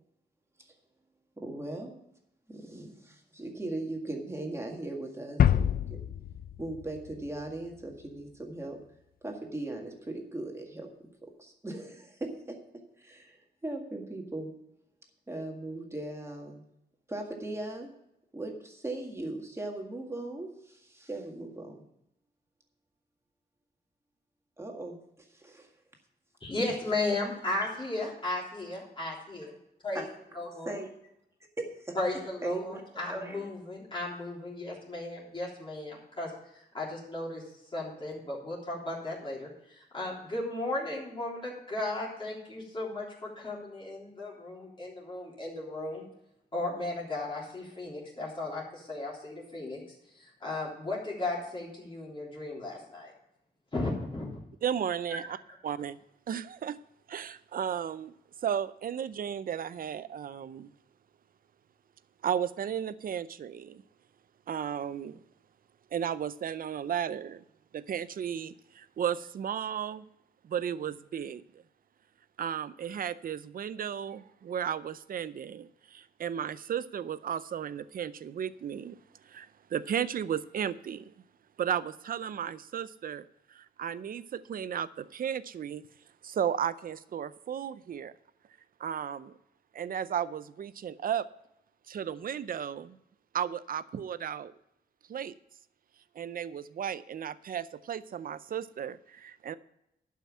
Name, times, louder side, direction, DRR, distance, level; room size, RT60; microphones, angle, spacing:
voice 1, 1.4-2.0 2.5-6.0 6.6-8.8 9.2-10.9 11.2-12.6 13.0-13.4 13.6-14.5 15.3-16.6 17.1-17.9 18.3-21.8 24.6-25.7 29.9-30.9 31.6-31.9 32.4-32.8 33.1-33.4, right 2 dB, 15° right, 1 dB, 1.8 m, -39 dB
sound 1, 5.4-8.1, left 9 dB, 60° left, 0.5 m, -28 dB
voice 2, 26.4-29.5 29.8-30.0 30.3-30.8 31.9-46.0 46.5-49.8 50.1-53.1 53.7-54.4 55.1-55.3, left 2 dB, 30° left, -4 dB, 3.5 m, -35 dB
voice 3, 54.6-55.2 55.6-56.0 56.3-56.8 57.1-58.1 58.4-60.7 62.2-63.8 64.5-65.2 65.9-67.4 67.7-70.1 70.4-71.4 72.4-79.0 79.2-81.1 81.6-85.8 86.2-88.1 88.8-89.4 89.7-91.3 91.9-93.0 93.3-94.5 95.1-95.3 96.2-99.5, right 8 dB, 55° right, 16 dB, 0.5 m, -34 dB
11.5 x 5.7 x 7.3 m, 0.84 s
wide cardioid pair, 140°, 17 cm